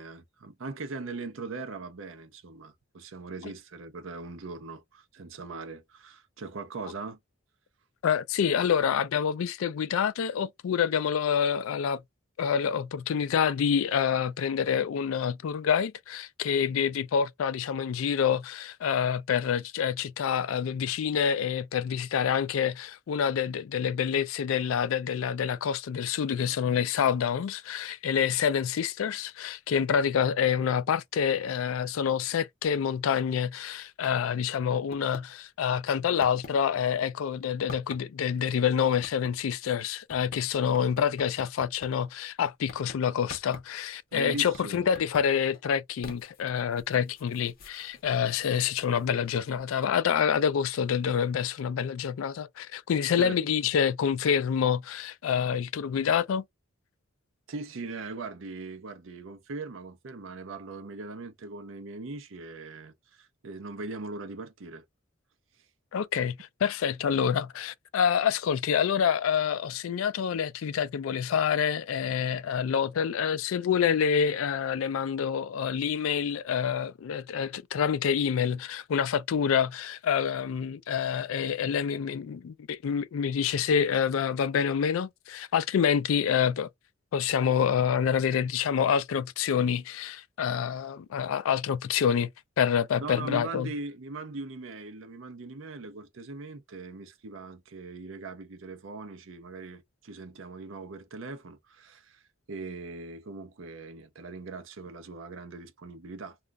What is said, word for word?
Anche se è nell'entroterra va bene, insomma, possiamo resistere per un giorno senza mare. C'è qualcosa? Eh, sì, allora abbiamo visite guidate oppure abbiamo la- la- eh, l'opportunità di eh, prendere un eh, tour guide che vi, vi porta, diciamo, in giro eh, per c- città eh, vicine e per visitare anche una de- de- delle bellezze della, de- della- della costa del sud che sono le South Downs e le Seven Sisters, che in pratica è una parte, eh, sono sette montagne, eh, diciamo, una eh, accanto all'altra, eh, ecco da da- da cui de- de- deriva il nome Seven Sisters, eh, che sono in pratica si affacciano a picco sulla costa. Eh, c'è Bellissimo. opportunità di fare trekking, eh, trekking lì, eh, se, se c'è una bella giornata. Ad, ad agosto de- dovrebbe essere una bella giornata. Quindi se lei mi Eh, dice confermo eh, il tour guidato. sì, sì, eh, guardi, guardi, conferma, conferma, ne parlo immediatamente con i miei amici e, e non vediamo l'ora di partire. Ok, perfetto. Allora, Eh, ascolti, allora eh, ho segnato le attività che vuole fare, e, eh, l'hotel. Eh, se vuole le, eh, le mando eh, l'email eh, eh, t- tramite email, una fattura ehm, eh, e, e lei mi, mi- mi- mi dice se eh, va, va bene o meno. Altrimenti eh, p- possiamo eh, andare a avere, diciamo, altre opzioni, eh, a- a- altre opzioni per, per, No, per no, mi Braco. mandi, mi mandi un'email, mi mandi un'email cortesemente, mi scriva anche i recapiti telefonici, magari ci sentiamo di nuovo per telefono e comunque niente, la ringrazio per la sua grande disponibilità.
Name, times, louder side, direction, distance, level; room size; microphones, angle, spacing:
voice 1, 0.0-7.2 44.1-44.9 53.2-53.4 57.5-64.8 93.0-102.2 102.5-106.4, right 3 dB, 75° right, 0.6 m, -40 dB
voice 2, 8.0-12.0 12.4-56.5 65.9-86.7 87.1-92.3 92.6-93.7, left 7 dB, 85° left, 0.3 m, -27 dB
sound 1, 34.9-35.2 35.7-35.8 36.2-36.5 37.7-38.0 39.0-39.4 40.1-41.9 42.7-43.0 43.3-43.7 44.1-45.3 45.5-49.3 49.6-49.7, left 3 dB, 45° left, 0.7 m, -46 dB
2.4 x 2.0 x 3.4 m
head